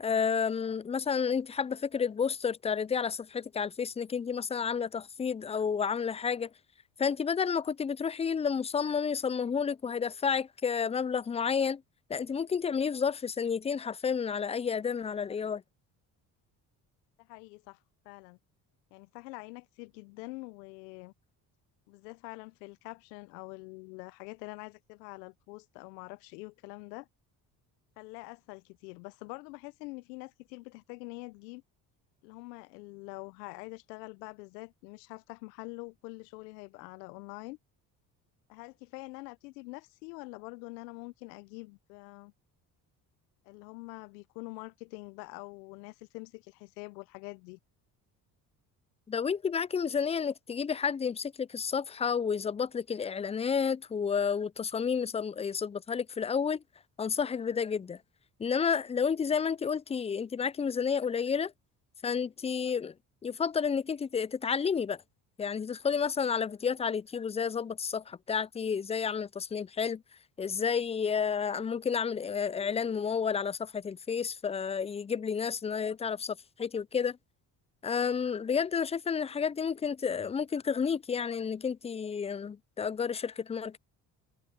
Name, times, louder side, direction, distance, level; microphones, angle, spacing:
voice 1, 0.0-6.5 7.0-11.8 12.1-15.6 49.1-56.6 57.0-58.0 58.4-61.5 62.0-62.9 63.2-65.0 65.4-70.0 70.4-77.2 77.8-83.8, left 6 dB, 15° left, 0.3 m, -31 dB
voice 2, 17.2-17.8 18.0-18.4 18.9-21.1 21.9-27.1 28.0-31.6 32.2-37.6 38.5-42.3 43.4-47.6, left 25 dB, 80° left, 0.8 m, -45 dB
hypercardioid pair, 55°, 49 cm